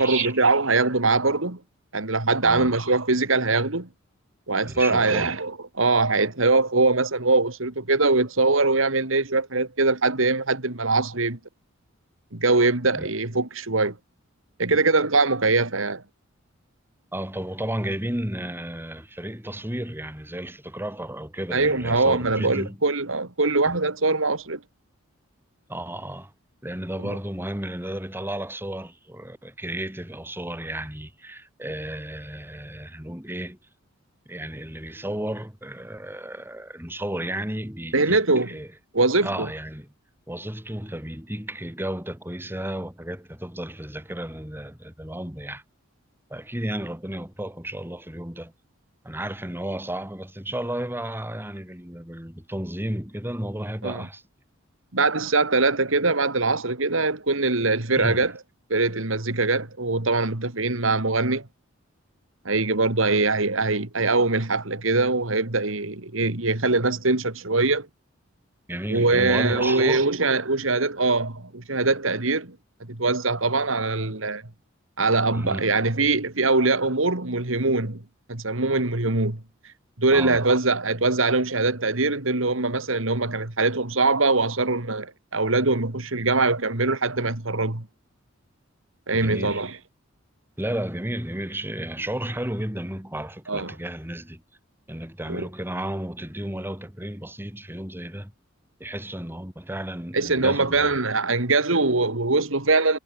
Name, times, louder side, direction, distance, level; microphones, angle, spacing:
voice 1, 0.0-1.6 1.9-3.9 4.5-5.5 5.8-11.4 12.3-14.0 14.6-16.0 21.5-24.6 27.0-27.2 37.9-38.6 38.9-39.5 53.8-54.0 54.9-58.3 58.7-61.4 62.4-67.9 68.9-72.6 72.8-74.4 75.0-78.0 78.3-79.4 80.0-87.9 89.1-89.8 93.5-93.7 95.3-95.5 100.1-103.0, right 3 dB, 70° right, 2.5 m, -22 dB
voice 2, 2.4-2.7 4.7-5.4 12.9-13.1 17.1-22.8 23.6-23.8 25.7-26.3 26.6-33.6 34.2-38.7 39.2-39.9 40.3-45.6 46.3-48.5 49.0-54.2 58.0-58.3 68.7-70.2 75.3-75.6 80.1-80.4 89.1-89.7 90.6-94.4 94.9-98.3 98.8-101.0, right 1 dB, 10° right, 3.5 m, -33 dB
head